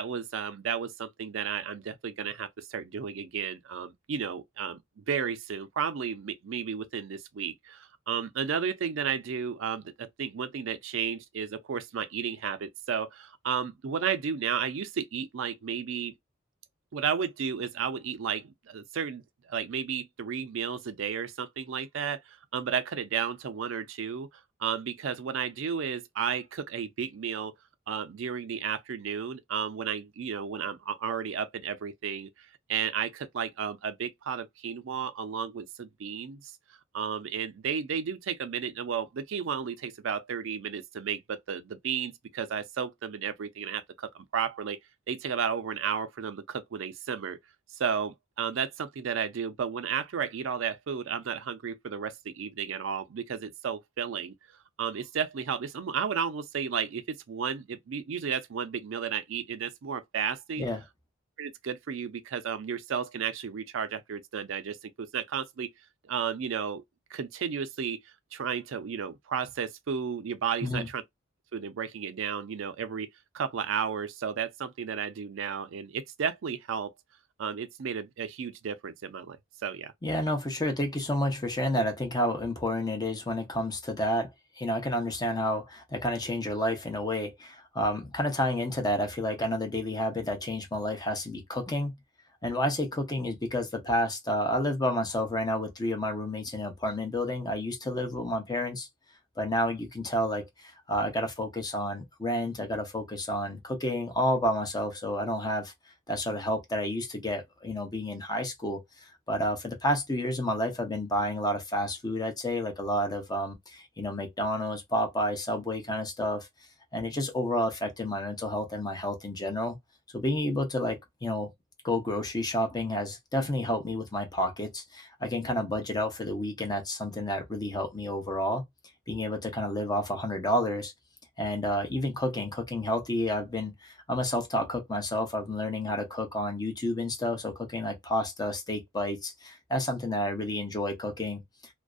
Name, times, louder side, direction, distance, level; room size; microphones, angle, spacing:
voice 1, 0.0-16.1 16.9-24.3 24.6-27.5 27.9-32.3 32.7-36.5 36.9-44.8 45.1-47.4 47.7-54.3 54.8-60.6 61.4-65.7 66.1-66.8 67.1-68.0 68.3-71.0 71.5-73.1 73.3-76.9 77.4-79.4 79.6-79.9, right 7 dB, 80° right, 0.4 m, -33 dB
voice 2, 80.0-84.3 84.6-91.9 92.4-98.9 99.4-105.7 106.1-108.8 109.3-116.5 116.9-119.8 120.1-121.5 121.8-128.6 129.1-130.9 131.4-141.4, left 1 dB, 20° left, 0.7 m, -30 dB
2.5 x 2.1 x 2.3 m
head